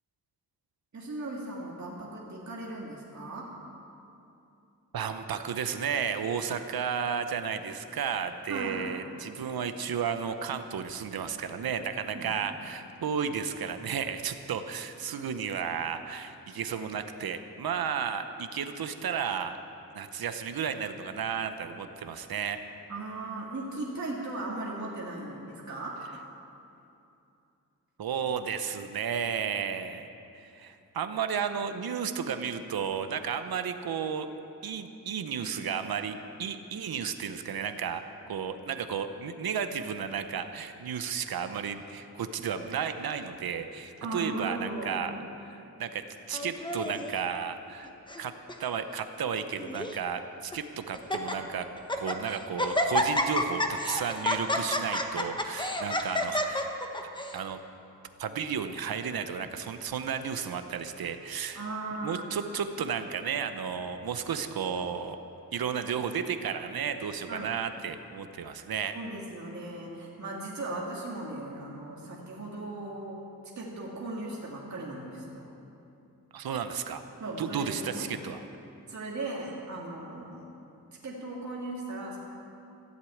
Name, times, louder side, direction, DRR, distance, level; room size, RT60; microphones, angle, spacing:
voice 1, 0.9-3.5 8.5-8.8 12.1-12.3 22.9-26.0 44.0-45.0 61.6-62.4 67.3-67.5 68.8-73.2 73.6-75.5 77.2-78.1 78.9-80.5 81.0-82.2, right 2 dB, 50° right, -4 dB, 2.0 m, -37 dB
voice 2, 4.9-19.6 19.9-22.6 28.0-30.1 30.3-34.3 34.6-45.1 45.4-46.0 46.3-47.9 48.2-48.3 48.6-51.7 52.0-56.6 57.3-57.6 58.2-61.6 62.0-65.2 65.5-68.9 76.3-77.0 77.4-78.4, right 7 dB, 85° right, 9 dB, 0.8 m, -33 dB
Laughter, 46.3-47.1 47.8-48.2 48.5-48.6 49.3-50.0 50.5-50.6 50.9-51.4 51.8-52.2 52.6-57.4, left 1 dB, 15° left, 1.0 m, -29 dB
14.0 x 8.2 x 8.5 m, 2.8 s
wide cardioid pair, 95°, 35 cm